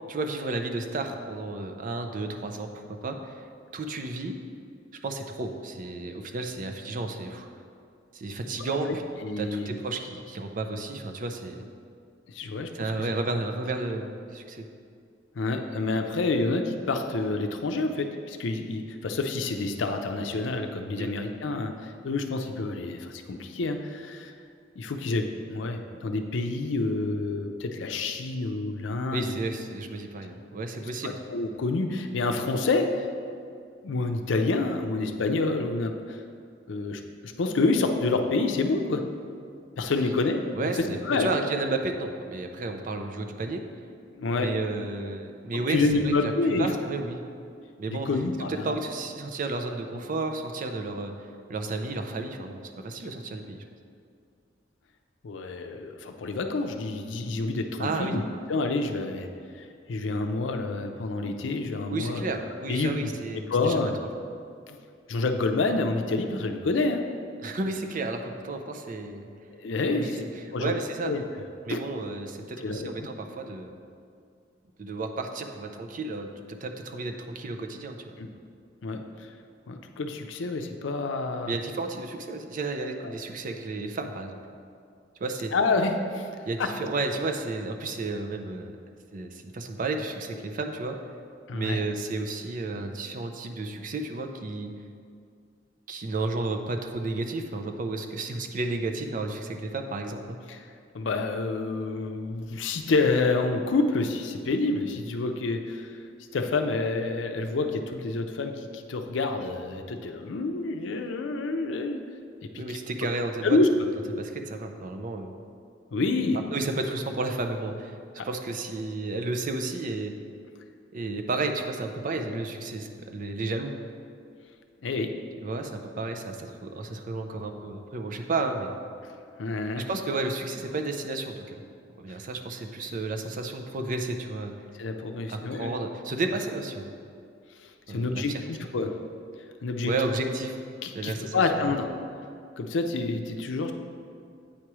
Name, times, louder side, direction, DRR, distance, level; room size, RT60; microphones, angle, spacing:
voice 1, 0.1-3.4 3.7-4.4 5.0-7.5 8.1-8.9 9.4-11.6 12.7-14.7 21.0-21.1 29.1-31.2 40.5-43.6 44.3-46.3 46.6-47.2 47.8-48.1 48.5-51.1 51.5-53.6 57.8-58.2 61.9-63.8 67.4-69.3 69.9-71.1 71.6-73.7 74.8-78.0 81.4-84.4 85.2-85.5 86.5-88.8 89.1-91.0 91.5-94.7 95.9-100.4 112.6-113.6 114.1-115.3 116.5-117.9 118.2-120.1 120.9-123.7 125.4-128.7 129.9-131.6 132.0-134.5 135.3-136.9 137.9-138.7 139.8-140.6 140.9-141.5, right 2 dB, 45° right, 5 dB, 0.5 m, -32 dB
voice 2, 9.2-9.7 12.3-12.7 13.0-13.1 15.4-24.3 24.8-29.3 31.0-33.1 33.8-36.2 36.7-39.0 39.8-40.4 40.8-41.3 44.1-44.5 45.5-46.7 47.9-48.8 55.2-58.2 58.5-59.3 59.6-62.3 62.7-63.1 63.5-64.0 65.1-67.0 69.5-70.2 70.5-70.7 71.0-71.2 71.7-71.8 72.6-73.1 78.2-78.3 78.8-79.0 79.7-81.5 83.0-83.1 85.5-86.3 86.6-86.7 91.5-91.8 100.5-100.6 100.9-105.9 106.3-112.0 112.5-112.8 113.4-113.7 115.9-116.4 118.2-118.3 124.8-125.1 129.4-129.9 134.8-135.8 137.6-138.9 139.6-139.9 140.8-141.9 142.6-143.7, left 3 dB, 85° left, 6 dB, 0.5 m, -28 dB
8.6 x 3.0 x 4.7 m, 2.3 s
head